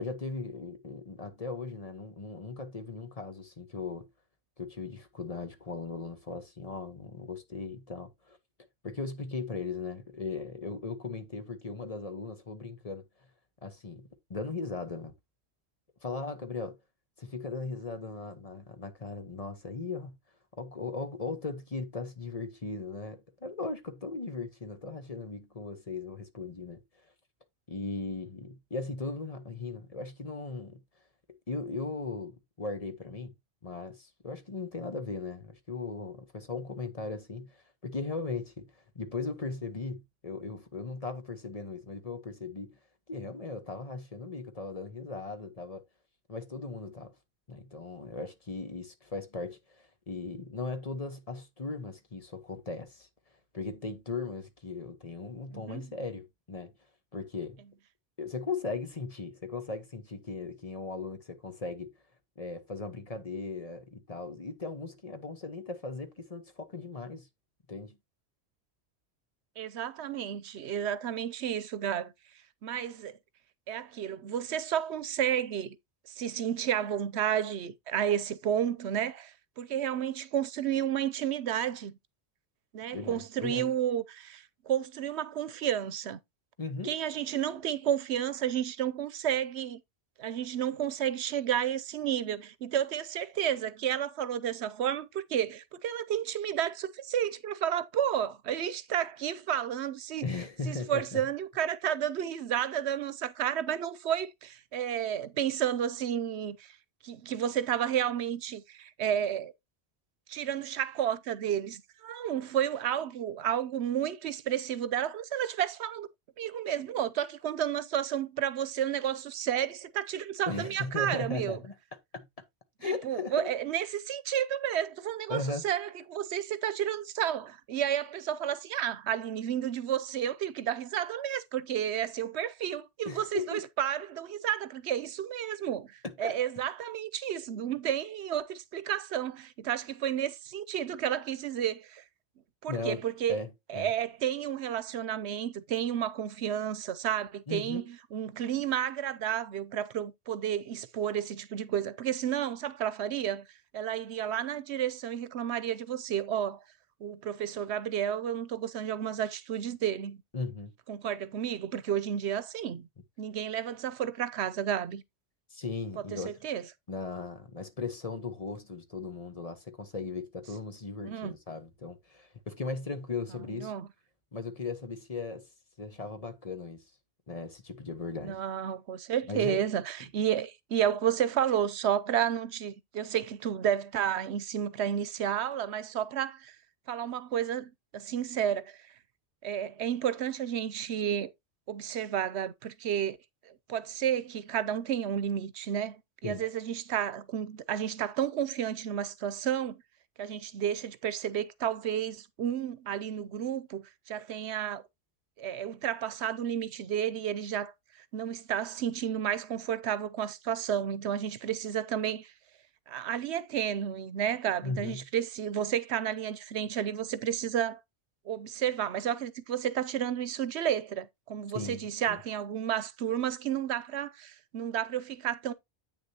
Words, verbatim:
Já teve, eh, eh, até hoje, né? nu- nu- Nunca teve nenhum caso assim que eu, que eu tive dificuldade com o aluno, o aluno falar assim, ó, não gostei e tal. Porque eu expliquei pra eles, né? Eh, Eu, eu comentei porque uma das alunas falou brincando, assim, dando risada, né? Falar, ah, Gabriel, você fica dando risada na, na, na cara, nossa, aí, ó, ó, ó, ó o tanto que ele tá se divertindo, né? É lógico, eu tô me divertindo, eu tô rachando o bico com vocês, eu respondi, né? E, e assim, todo mundo rindo. Eu acho que não. Eu, eu guardei pra mim, mas eu acho que não tem nada a ver, né? Acho que o, foi só um comentário assim, porque realmente, depois eu percebi, eu, eu, eu não tava percebendo isso, mas depois eu percebi que realmente eu tava rachando o bico, eu tava dando risada, tava. Mas todo mundo tava, né? Então eu acho que isso que faz parte. E não é todas as turmas que isso acontece, porque tem turmas que eu tenho um tom mais Uhum. sério, né? Porque você consegue sentir, você consegue sentir quem, quem é um aluno que você consegue é, fazer uma brincadeira e tal. E tem alguns que é bom você nem até fazer porque senão desfoca demais, entende? Exatamente, exatamente isso, Gabi. Mas é aquilo, você só consegue se sentir à vontade a esse ponto, né? Porque realmente construiu uma intimidade, né? Verdade, verdade. Construiu, construiu uma confiança. Uhum, Quem a gente não tem confiança, a gente não consegue, a gente não consegue chegar a esse nível. Então eu tenho certeza que ela falou dessa forma, por quê? Porque ela tem intimidade suficiente para falar, pô, a gente está aqui falando, se, se esforçando, e o cara tá dando risada da nossa cara, mas não foi é, pensando assim que, que você estava realmente é, tirando chacota deles. Não, foi algo, algo muito expressivo dela, como se ela estivesse falando comigo mesmo. Ô, tô aqui contando uma situação pra você, um negócio sério, e você tá tirando sarro da minha cara, meu. Tipo, é nesse sentido mesmo. Tô falando um negócio Aham. sério aqui com você e você tá tirando sarro. E aí a pessoa fala assim: ah, Aline, vindo de você, eu tenho que dar risada mesmo, porque é seu perfil. E vocês dois param e dão risada, porque é isso mesmo. É exatamente isso. Não tem outra explicação. Então, acho que foi nesse sentido que ela quis dizer. Por quê? Não, Porque é, é. é, tem um relacionamento, tem uma confiança, sabe? Tem Uhum. um clima agradável para poder expor esse tipo de coisa. Porque senão, sabe o que ela faria? Ela iria lá na direção e reclamaria de você. Ó, o professor Gabriel, eu não estou gostando de algumas atitudes dele. Uhum. Concorda comigo? Porque hoje em dia é assim. Ninguém leva desaforo para casa, Gabi. Sim, Pode ter e outra. certeza. Na, na expressão do rosto de todo mundo lá, você consegue ver que tá todo mundo se divertindo, Hum, sabe? Então, eu fiquei mais tranquilo sobre isso, não. mas eu queria saber se, é, se você achava bacana isso, né? Esse tipo de abordagem. Não, com Mas é. certeza. E, e é o que você falou, só para não te. Eu sei que tu deve estar em cima para iniciar a aula, mas só para falar uma coisa sincera. É, é importante a gente observar, Gabi, porque pode ser que cada um tenha um limite, né? E às Sim. vezes a gente está com, a gente tá tão confiante numa situação que a gente deixa de perceber que talvez um ali no grupo já tenha é, ultrapassado o limite dele e ele já não está se sentindo mais confortável com a situação. Então a gente precisa também. A a linha é tênue, né, Gabi? Então a gente Uhum. precisa. Você que está na linha de frente ali, você precisa observar. Mas eu acredito que você está tirando isso de letra. Como você Sim, disse, ah, sim. tem algumas turmas que não dá para não dá para eu ficar tão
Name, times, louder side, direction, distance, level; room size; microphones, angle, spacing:
voice 1, 0.0-4.1 4.6-8.4 8.8-13.0 13.6-15.1 16.0-16.8 17.2-20.2 20.6-26.8 27.7-30.8 31.5-33.3 33.6-42.7 43.1-45.8 46.3-47.1 47.5-53.1 53.5-56.7 57.1-57.6 58.2-61.9 62.4-67.3 67.7-68.0 82.9-83.7 86.6-87.0 100.2-101.3 120.5-121.8 122.1-122.3 122.8-123.5 125.3-125.6 133.0-133.6 136.0-136.3 142.7-143.9 147.5-147.9 160.3-160.7 165.5-166.3 166.9-173.7 174.3-175.5 175.8-176.8 177.3-178.4 179.3-179.7 196.2-196.4 214.6-215.0 221.5-221.8 222.1-222.2, left 4 dB, 35° left, 1.0 m, -38 dB
voice 2, 55.5-55.9 69.6-72.1 72.6-73.2 73.7-75.8 76.1-82.0 82.7-86.2 86.8-89.8 90.2-100.2 100.7-106.8 107.0-109.5 110.3-116.1 116.4-121.6 122.8-142.0 142.6-143.4 143.7-153.5 153.7-156.6 157.0-160.2 160.9-162.9 163.2-165.0 166.1-166.6 171.0-171.3 173.6-173.9 178.2-186.6 186.9-188.9 189.4-191.3 191.7-193.2 193.5-199.8 200.2-204.8 205.4-207.7 208.1-212.3 212.9-217.8 218.3-225.5, right 10 dB, 85° right, 1.0 m, -31 dB
8.5 x 6.5 x 2.8 m
omnidirectional pair, 1.1 m